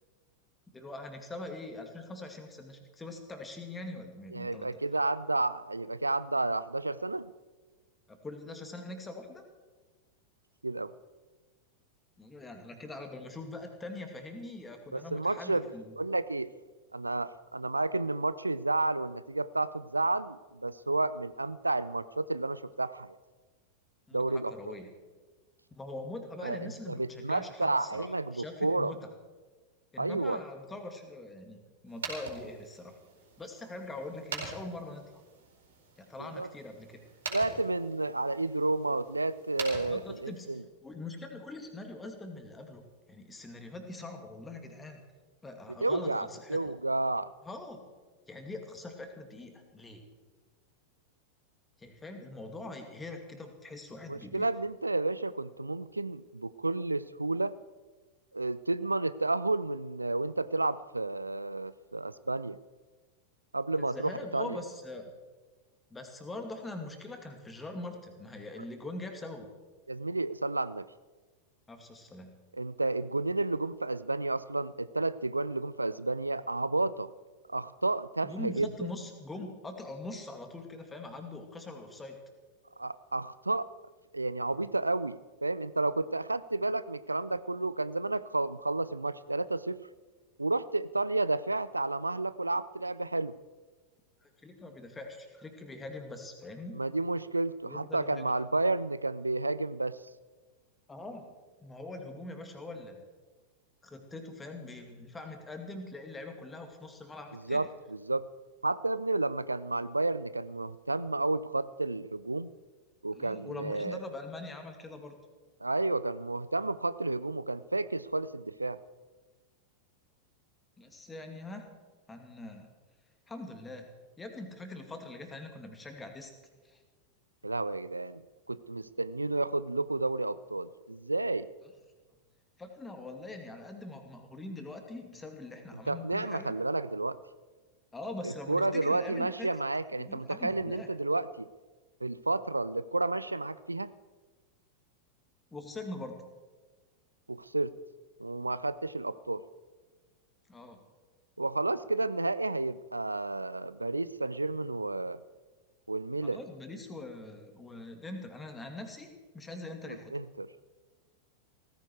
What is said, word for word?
دلوقتي هنكسبها ايه ألفين وخمسة وعشرين؟ ما كسبناش، نكسبها ستة وعشرين يعني ولا من يعني يبقى تلتاشر؟ كده عدى يبقى كده عدى على حداشر سنة. كل حداشر سنه هنكسب واحده. كتير أوي. يعني انا كده على بال ما اشوف بقى التانيه فاهمني اكون انا بس الماتش، متحلل في ال... بقول لك إيه، أنا أنا معاك إن الماتش يزعل والنتيجة بتاعته تزعل، بس هو من أمتع الماتشات اللي أنا شفتها في حياتي. دوري متعه الأبطال. كرويه. ما هو متعه بقى للناس اللي أنت ما بتشجعش حد بتمتع الصراحه عينك شافت بالكورة. متعه. أيوه انما أيوه. بتوع برشلونه يعني الموضوع اللي ايه الصراحه. بس هرجع اقول لك ايه، مش اول مره نطلع، يعني طلعنا كتير قبل كده. طلعت من على إيد روما، طلعت آه، غلطات تبس. والمشكله ان كل سيناريو اثبت من اللي قبله، يعني السيناريوهات دي صعبه والله يا جدعان. بقى غلط على بتوجع صحتنا. بتوجع. اه. يعني ليه اخسر في اخر دقيقه ليه؟ يعني فاهم الموضوع يقهرك كده وتحس واحد بي المشكلة إن بي أنت يا باشا كنت ممكن بكل سهولة آه، تضمن التأهل من آه، وأنت بتلعب في آه، في أسبانيا قبل ما نروح الذهاب اه إيطاليا. بس. بس برضه احنا المشكله كانت في جيرار مارتن، ما هي اللي جوان جايب سببه. يا زميلي صلي على النبي. نفس السلام. أنت الجونين اللي جم في أسبانيا أصلا، التلات أجوان اللي جم في أسبانيا عباطة، أخطاء جم تافهة من خط جدا. النص، جم قطعوا النص على طول كده فاهم، عدوا كسروا الاوفسايد. أ- أخطاء يعني عبيطة قوي، فاهم؟ أنت لو كنت أخدت بالك من الكلام ده كله كان زمانك خ- مخلص الماتش ثلاثة صفر، ورحت إيطاليا دافعت على مهلك ولعبت لعب حلو. فليك ما بيدافعش، فليك بيهاجم بس فاهمني. ما دي مشكلته، حتى بيفضل كان مع يهاجم. البايرن كان بيهاجم بس. اه ما هو الهجوم يا باشا هو اللي خطته فاهم، دفاع متقدم تلاقي اللعيبه كلها في نص الملعب بالتالي. بالظبط بالظبط. حتى يا ابني لما كان مع البايرن كان مهتم قوي بخط الهجوم، مم. وكان ولما راح درب المانيا عمل كده برضه. ايوه كان مهتم بخط الهجوم وكان فاكس خالص الدفاع. بس يعني ها هن الحمد لله. يا ابني انت فاكر الفتره اللي جت علينا كنا بنشجع ديست؟ لا يا جدعان كنت مستنينه ياخد لكم دوري ابطال ازاي. فاكرنا والله، يعني على قد ما مقهورين دلوقتي بسبب اللي احنا انت عملنا كل بنعمة خلي حاجه. بالك دلوقتي. اه بس لما الكرة نفتكر دلوقتي الايام اللي ماشية فاتت معاك، يعني انت نقول الحمد متخيل ان انت لله. دلوقتي في الفترة اللي الكرة ماشية معاك فيها وخسرنا برضه. وخسرت وما خدتش الابطال. اه. وخلاص كده النهائي هيبقى باريس سان جيرمان و... خلاص والميلان. باريس و... والانتر، انا عن نفسي مش عايز الانتر ياخدها. الانتر.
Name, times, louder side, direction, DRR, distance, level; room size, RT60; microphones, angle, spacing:
voice 1, 0.7-4.8 8.1-9.4 12.2-15.9 24.1-24.9 25.7-29.1 29.9-31.6 31.8-33.0 33.4-35.2 36.0-37.0 39.9-40.5 40.8-45.0 45.4-46.6 47.4-47.9 48.3-50.0 51.8-54.5 63.8-65.1 65.9-69.5 71.7-72.4 78.2-82.2 94.4-96.9 97.6-98.3 100.9-103.1 103.8-107.7 113.1-115.2 120.8-121.6 122.1-122.7 123.3-123.9 124.2-126.3 126.6-126.8 132.6-136.6 137.9-139.5 140.0-140.9 145.5-146.3 150.5-150.8 156.2-160.2, left 2 dB, 10° left, 5 dB, 2.6 m, -43 dB
voice 2, 4.3-7.3 10.6-10.9 14.9-15.7 16.0-16.5 16.9-23.2 24.1-24.7 26.4-28.9 30.0-30.4 36.3-36.5 37.3-40.6 45.8-47.3 54.1-57.5 58.3-62.6 63.5-64.6 69.9-70.9 72.5-77.1 77.5-78.7 82.8-83.7 84.1-89.8 90.4-93.3 96.7-100.0 107.5-108.3 108.6-112.5 113.0-114.0 115.6-118.8 127.4-128.2 128.5-131.5 135.9-137.2 138.2-141.5 142.0-143.9 147.3-147.8 148.2-149.4 151.4-155.2 155.9-156.4 159.9-160.5, right 2 dB, 80° right, 17 dB, 0.4 m, -31 dB
sound 1, 31.9-40.6, right 4 dB, 65° right, 4.6 m, -44 dB
17.5 x 15.0 x 4.8 m, 1.3 s
figure-of-eight pair, 90°, 0 cm